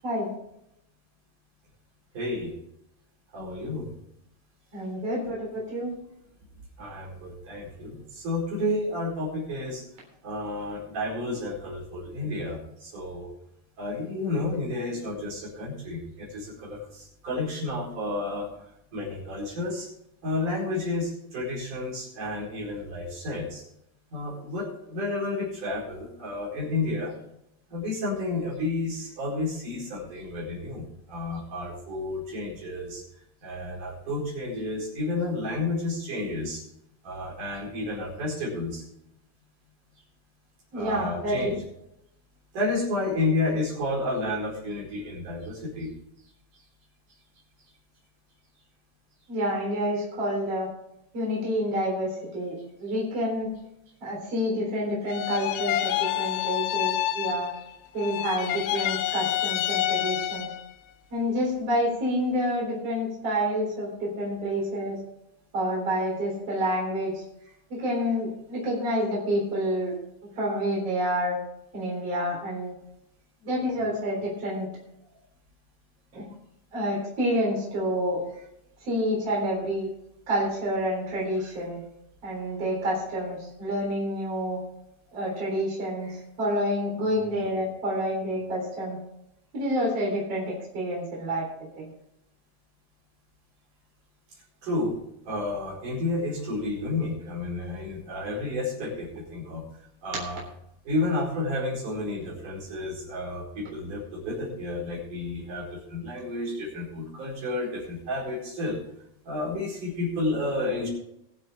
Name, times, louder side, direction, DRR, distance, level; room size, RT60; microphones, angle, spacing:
voice 1, 2.1-2.5 3.3-3.9 6.8-9.8 10.2-13.3 13.8-18.5 18.9-19.9 20.2-23.6 24.1-27.2 27.7-33.0 33.4-36.6 37.0-38.8 40.7-41.6 42.5-45.9 78.3-78.4 81.3-81.6 86.0-86.2 94.6-94.9 95.2-99.6 100.0-100.4 100.8-108.8 109.2-110.9, left 2 dB, 70° right, -5 dB, 6.1 m, -31 dB
voice 2, 4.7-5.9 40.7-41.5 49.3-50.7 51.1-53.5 54.0-57.5 57.9-60.5 61.1-65.0 65.5-67.1 67.8-69.9 70.4-71.4 71.7-72.7 73.4-74.7 76.1-76.3 76.7-78.2 78.8-79.9 80.3-81.8 82.2-84.6 85.1-86.1 86.4-89.0 89.5-90.4 90.7-91.4 91.8-91.9, equal, 45° right, -3 dB, 4.7 m, -28 dB
sound 1, 55.1-57.7 58.0-60.7, left 13 dB, 80° left, 1.7 m, -28 dB
22.5 x 7.8 x 3.5 m, 0.80 s
omnidirectional pair, 3.8 m